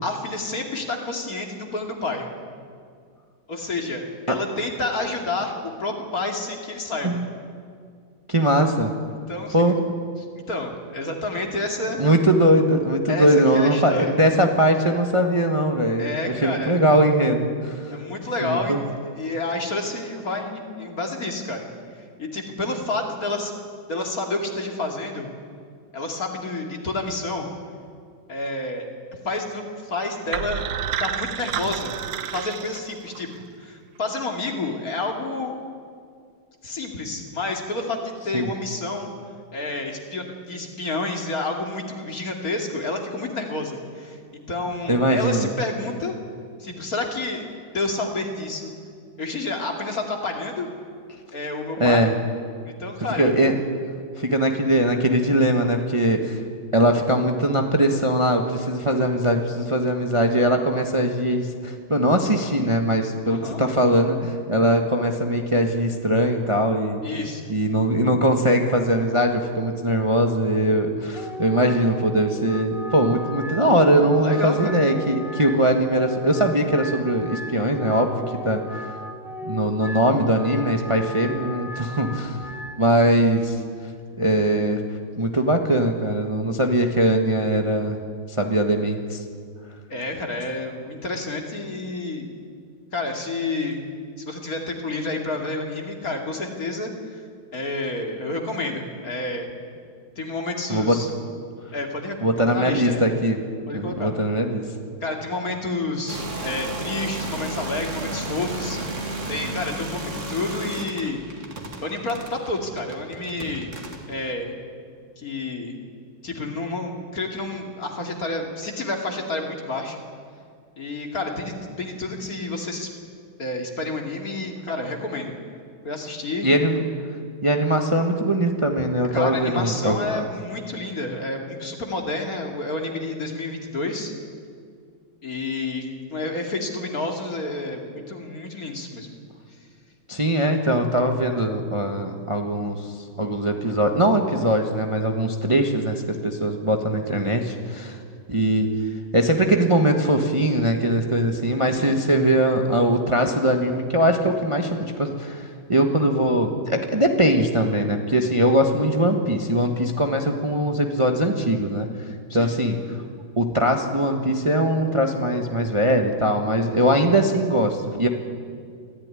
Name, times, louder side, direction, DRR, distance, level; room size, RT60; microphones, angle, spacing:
voice 1, 0.0-2.3 3.5-7.2 9.3-9.6 10.3-12.0 13.1-14.2 16.0-16.8 17.9-21.7 22.2-23.5 23.9-25.3 25.9-27.5 28.3-28.9 29.2-30.6 30.9-31.9 32.2-33.3 33.6-35.6 36.6-39.1 39.5-44.2 44.5-46.2 46.6-47.5 47.7-48.7 49.2-50.7 51.3-52.1 52.6-53.3 63.3-63.6 67.0-67.4 74.1-74.8 89.9-92.3 92.9-93.8 94.2-97.3 97.5-99.5 100.2-101.1 101.7-102.1 102.5-103.1 103.7-104.1 105.0-111.2 111.8-113.7 114.1-114.6 115.2-115.8 116.2-120.0 120.8-122.9 123.4-125.3 125.8-126.5 129.1-134.1 135.2-139.1 142.6-142.7 151.6-152.0 162.3-162.5, left 2 dB, 45° left, 2 dB, 2.9 m, -29 dB
voice 2, 8.3-8.9 9.5-9.8 12.0-16.2 16.4-18.0 18.4-18.8 38.3-38.5 44.9-45.5 51.8-52.1 53.2-53.5 54.2-56.4 56.7-67.0 67.5-78.9 79.4-82.4 82.8-83.6 84.2-84.8 85.2-88.0 88.3-89.2 100.7-100.9 102.2-103.4 103.7-104.6 126.4-126.8 127.4-130.2 140.1-148.0 148.3-148.7 149.1-161.9 162.3-163.0 163.4-168.1, right 1 dB, 20° right, 4 dB, 1.3 m, -21 dB
sound 1, 30.3-33.3, right 10 dB, 65° right, 1.2 m, -30 dB
Wind instrument woodwind instrument, 71.1-82.8, left 1 dB, ahead, 1.5 m, -37 dB
sound 2, 106.1-114.1, right 2 dB, 40° right, 2.7 m, -33 dB
24.0 x 15.0 x 9.9 m, 2.2 s
omnidirectional pair, 2.1 m